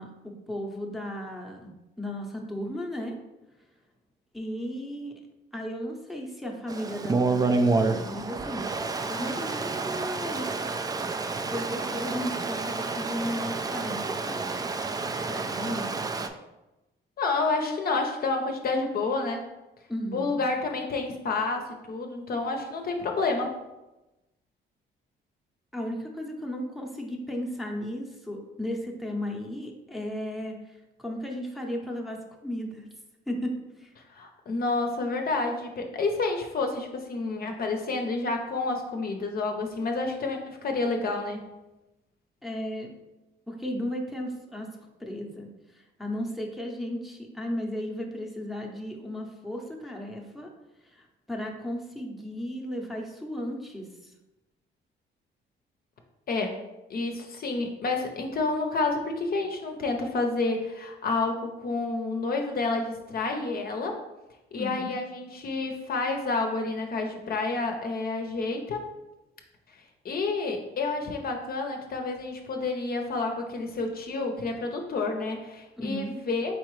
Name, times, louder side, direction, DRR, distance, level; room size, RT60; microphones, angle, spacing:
voice 1, 0.0-1.7 2.0-3.2 4.3-5.2 5.5-10.5 11.5-14.5 15.3-16.1 19.9-20.4 25.7-32.9 33.3-33.5 33.8-33.9 42.4-42.9 43.5-44.7 45.0-45.5 45.7-50.5 50.9-54.1 64.6-64.9 75.8-76.1, equal, ahead, 0 dB, 0.7 m, -35 dB
Stream, 6.7-16.3, right 3 dB, 20° right, 0.3 m, -29 dB
voice 2, 17.2-19.4 20.1-23.5 34.1-41.4 56.3-56.6 56.9-64.0 64.5-68.8 70.0-76.5, left 3 dB, 50° left, 3 dB, 0.6 m, -29 dB
4.1 x 3.7 x 3.1 m, 1.0 s
cardioid pair, 90°, 20 cm